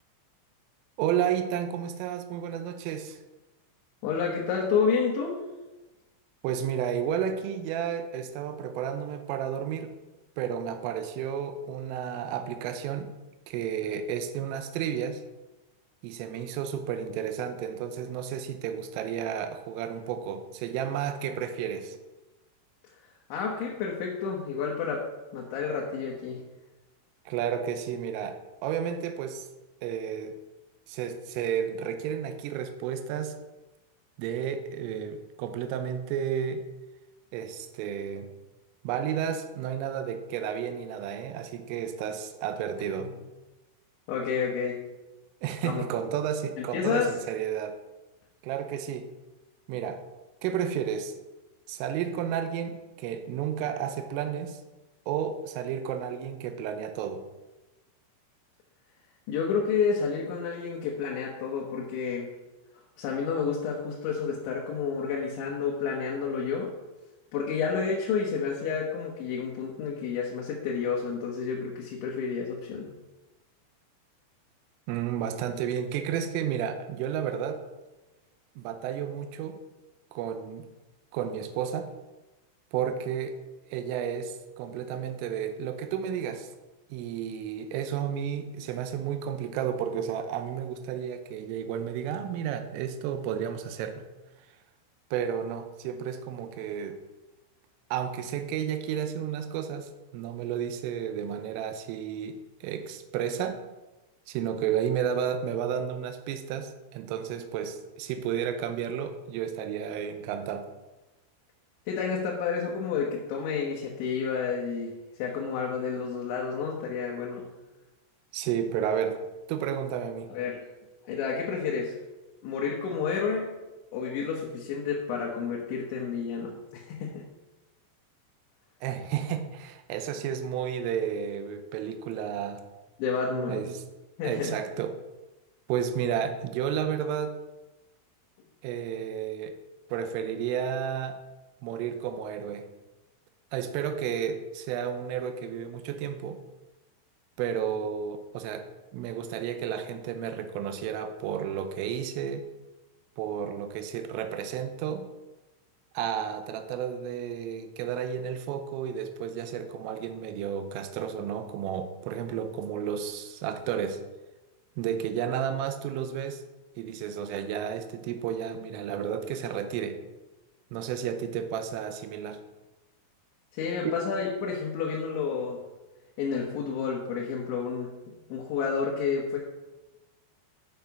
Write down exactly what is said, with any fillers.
Hola, Itan, ¿cómo estás? Muy buenas noches. Hola, ¿qué tal? ¿Todo bien y tú? Pues mira, igual aquí ya estaba preparándome para dormir, pero me apareció una aplicación que es de unas trivias y se me hizo súper interesante, entonces no sé si te gustaría jugar un poco. Se llama ¿Qué prefieres? Ah, ok, perfecto. Igual para matar el ratillo aquí. Claro que sí, mira, obviamente pues eh, se, se requieren aquí respuestas de eh, completamente este, válidas, no hay nada de queda bien ni nada, ¿eh? Así que estás advertido. Ok, ok. Con Vamos. toda, si- con toda ¿Empiezas? sinceridad. Claro que sí. Mira, ¿qué prefieres? ¿Salir con alguien que nunca hace planes o salir con alguien que planea todo? Yo creo que salir con alguien que planea todo, porque, o sea, a mí no me gusta justo eso de estar como organizando, planeándolo yo, porque ya lo he hecho y se me hace ya como que llega un punto en el que ya se me hace tedioso, entonces yo creo que sí preferiría esa opción. Mm, bastante bien. ¿Qué crees que, mira, yo la verdad batallo mucho con, con mi esposa porque ella es completamente de lo que tú me digas. Y eso a mí se me hace muy complicado porque, o sea, a mí me gustaría que ella igual me diga, ah, mira, esto podríamos hacerlo. Pero no, siempre es como que, aunque sé que ella quiere hacer unas cosas, no me lo dice de manera así expresa, sino que ahí me daba, me va dando unas pistas. Entonces, pues, si pudiera cambiarlo, yo estaría encantado. Sí, también está padre eso como de que tome iniciativa y sea como algo de los dos lados, ¿no? Estaría bueno. Sí, pero a ver, tú pregúntame a A mí. ver, ahí está, ¿qué prefieres? ¿Morir como héroe o vivir lo suficiente para convertirte en villano? Eso sí es muy de película. De Batman. Es exacto. Pues mira, yo la verdad eh, preferiría morir como héroe. Ah, espero que sea un héroe que vive mucho tiempo, pero, o sea, me gustaría que la gente me reconociera por lo que hice, por lo que sí represento, a tratar de quedar ahí en el foco y después ya ser como alguien medio castroso, ¿no? Como, por ejemplo, como los actores, de que ya nada más tú los ves y dices, o sea, ya este tipo ya, mira, la verdad que se retire. No sé si a ti te pasa similar. Sí, me pasa ahí, por ejemplo, viéndolo en el fútbol, por ejemplo, un, un jugador que fue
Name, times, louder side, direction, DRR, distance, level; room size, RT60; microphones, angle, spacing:
voice 1, 1.0-3.2 6.4-9.9 10.4-13.1 13.5-15.2 16.0-22.0 27.3-29.5 29.8-30.4 30.9-33.3 34.2-36.6 37.3-38.3 38.8-43.1 45.4-47.8 48.4-49.1 49.7-50.0 50.4-51.1 51.7-54.6 55.1-57.3 74.9-77.6 78.6-79.6 80.1-80.7 81.1-81.9 82.7-83.4 83.7-86.5 86.9-94.0 95.1-97.0 97.9-103.6 104.3-110.7 118.3-119.2 119.5-120.3 128.8-132.6 133.3-133.8 134.2-134.9 135.7-137.4 138.6-139.6 139.9-141.2 141.6-142.7 143.5-146.4 147.4-148.7 148.9-152.5 153.2-155.1 155.9-164.0 164.8-166.4 166.8-170.0 170.7-172.4, right 8 dB, 85° right, 8 dB, 3.3 m, -32 dB
voice 2, 4.0-5.4 23.3-25.0 25.3-26.4 44.1-44.8 45.6-45.8 46.6-47.1 59.3-62.3 63.0-66.7 67.3-72.9 111.9-114.9 115.2-117.5 120.3-120.6 121.0-122.0 122.4-123.5 123.9-127.3 133.0-133.6 134.2-134.5 173.5-175.6 176.2-179.4, left 6 dB, 75° left, -2 dB, 3.3 m, -30 dB
9.1 x 6.6 x 5.7 m, 1.1 s
omnidirectional pair, 5.7 m